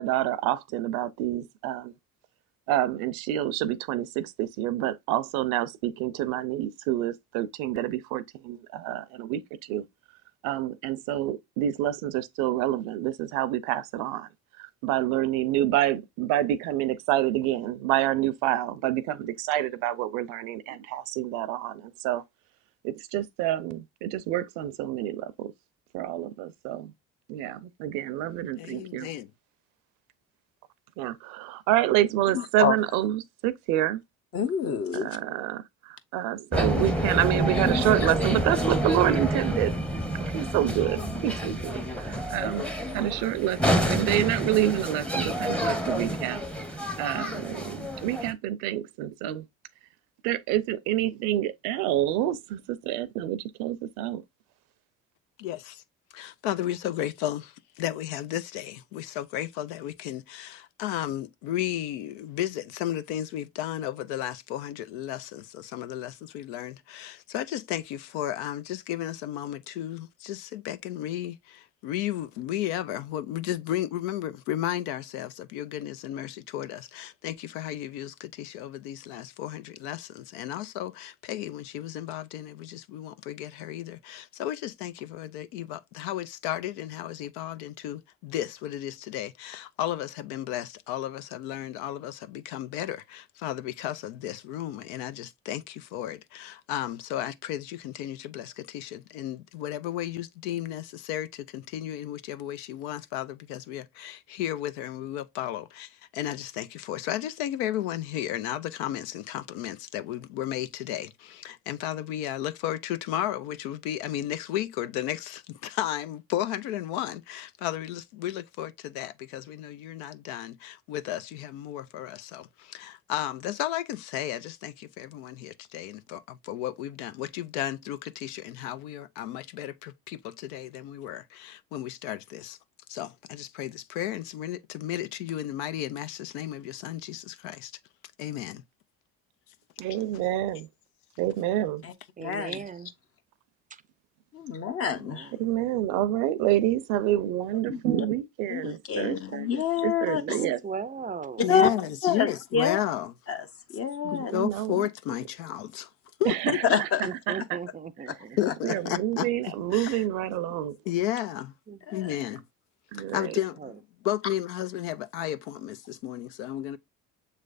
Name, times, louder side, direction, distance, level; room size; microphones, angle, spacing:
voice 1, 0.0-1.9 2.7-9.4 9.7-9.8 10.4-14.3 14.6-22.2 22.8-25.5 25.9-26.9 27.3-29.1 31.0-34.0 34.9-39.7 40.2-42.7 42.9-46.4 47.0-49.5 50.2-54.2 139.8-140.7 141.2-141.8 145.4-150.6 154.0-154.9 156.2-156.9 157.3-157.6 158.6-160.8 162.9-163.3, right 13 dB, 80° right, 0.6 m, -28 dB
voice 2, 28.6-29.3 55.4-55.8 56.1-132.6 132.9-137.7 138.2-138.6 151.4-153.1 154.1-155.9 156.2-156.6 158.4-160.0 160.9-161.5 161.9-162.4 163.1-163.6 164.0-166.8, left 12 dB, 85° left, 0.5 m, -33 dB
voice 3, 32.3-32.7 34.3-35.1 141.8-141.9 142.2-142.6 144.3-145.3 147.7-148.0 148.5-150.4 151.5-151.7 152.0-152.8 153.3-153.4 153.7-154.3 156.7-157.0 161.9-162.0, left 7 dB, 45° left, 0.8 m, -27 dB
sound 1, 36.5-48.3, equal, 5° left, 0.7 m, -28 dB
voice 4, 142.2-142.9 144.9-145.3 150.1-151.9 157.0-158.4 161.7-161.8 163.6-163.7, right 6 dB, 25° right, 0.4 m, -38 dB
6.6 x 3.3 x 2.5 m
supercardioid pair, 80°, 33 cm